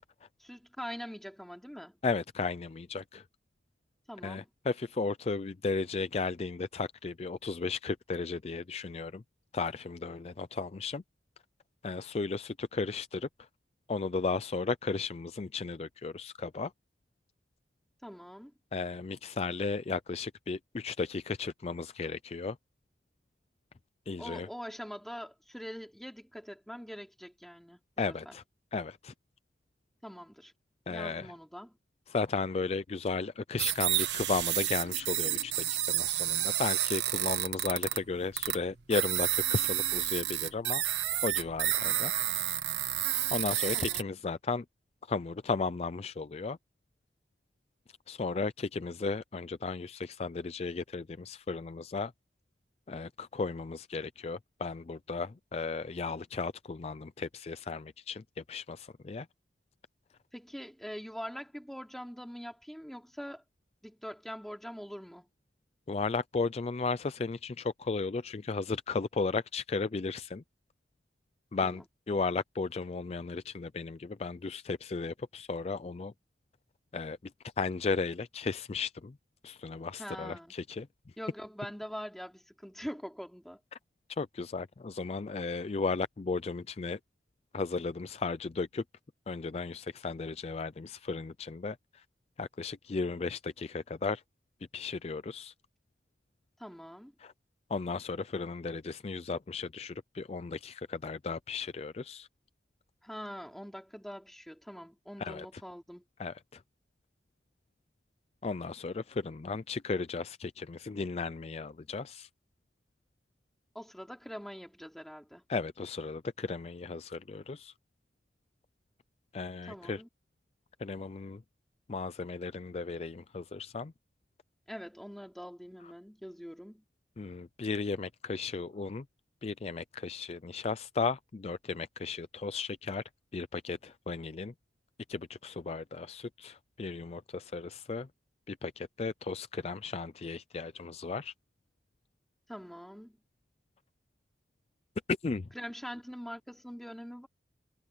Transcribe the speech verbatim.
Süt kaynamayacak ama değil mi? Evet, kaynamayacak. Tamam. Ee, hafif orta bir dereceye geldiğinde takribi otuz beş kırk derece diye düşünüyorum. Tarifimde öyle not almışım. Ee, suyla sütü karıştırıp onu da daha sonra karışımımızın içine döküyoruz kaba. Tamam. Ee, mikserle yaklaşık bir üç dakika çırpmamız gerekiyor. O, İyice. o aşamada süreye dikkat etmem gerekecek yani bu sefer. Evet, evet. Tamamdır. Ee, Yazdım onu da. Zaten böyle güzel akışkan bir kıvama da gelmiş oluyor üç dakikanın sonunda. Belki kullandığımız alete göre süre yarım dakika kısalıp uzayabilir ama o civarlarda. Ondan sonra kekimiz zaten hamuru tamamlanmış oluyor. Sonra kekimizi önceden yüz seksen dereceye getirdiğimiz fırınımıza e, koymamız gerekiyor. Ben burada e, yağlı kağıt kullandım tepsiye sermek için yapışmasın diye. Peki e, yuvarlak bir borcamda mı yapayım yoksa dikdörtgen borcam olur mu? Yuvarlak borcamın varsa senin için çok kolay olur çünkü hazır kalıp olarak çıkarabilirsin. Ben Tamam. yuvarlak borcam olmayanlar için de benim gibi ben düz tepside yapıp sonra onu e, bir tencereyle kesmiştim üstüne bastırarak Ha. keki. Yok yok bende var ya bir sıkıntı yok o konuda. Çok güzel. O zaman e, yuvarlak bir borcamın içine hazırladığımız harcı döküp önceden yüz seksen dereceye verdiğimiz fırın içinde yaklaşık yirmi beş dakika kadar bir pişiriyoruz. Tamam. Ondan sonra fırının derecesini yüz altmışa düşürüp bir on dakika kadar daha pişiriyoruz. Ha on dakika daha pişiyor. Tamam. Onu da Evet, not aldım. evet. Ondan sonra fırından çıkaracağız kekimizi, dinlenmeye alacağız. O sırada kremayı yapacağız herhalde. Evet, o sırada da kremayı hazırlıyoruz. Ee, kır, Tamam. kremamın malzemelerini de vereyim hazırsan. Evet onları da alayım hemen. Yazıyorum. Hmm, Bir yemek kaşığı un, bir yemek kaşığı nişasta, dört yemek kaşığı toz şeker, bir paket vanilin, iki buçuk su bardağı süt, bir yumurta sarısı, bir paket de toz krem şantiye ihtiyacımız var. Tamam. Krem şantinin markasının bir önemi var.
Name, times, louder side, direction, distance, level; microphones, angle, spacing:
voice 1, 0.4-2.0 4.1-4.5 18.0-18.5 24.2-27.8 28.2-28.4 30.0-30.5 30.9-31.8 43.7-44.1 60.3-63.4 63.8-65.2 71.6-71.8 80.0-80.5 81.2-83.6 96.6-97.1 103.0-106.0 113.7-115.4 119.7-120.1 124.7-126.8 142.5-143.2 145.5-147.3, equal, ahead, 3.0 m, -43 dB
voice 2, 2.0-3.2 4.2-9.2 9.5-11.0 11.8-13.5 13.9-16.7 18.7-22.6 24.1-24.5 28.0-28.4 28.7-29.1 30.9-31.3 32.1-40.8 41.2-42.1 43.3-44.6 45.1-46.6 48.1-52.1 52.9-59.3 65.9-70.4 71.5-76.1 76.9-77.2 77.4-79.2 79.4-80.9 84.2-87.0 87.5-88.8 89.3-92.0 92.4-94.2 94.7-95.5 97.2-97.3 97.7-102.3 105.2-105.5 106.2-106.6 108.4-112.3 115.5-117.7 119.3-120.0 120.8-121.4 121.9-123.9 127.2-129.0 129.4-133.0 133.3-134.5 135.1-138.1 138.5-141.3 145.2-145.5, left 4 dB, 35° left, 0.4 m, -35 dB
sound 1, 33.6-38.0 38.4-38.6 38.9-44.0, right 13 dB, 85° right, 1.2 m, -30 dB
head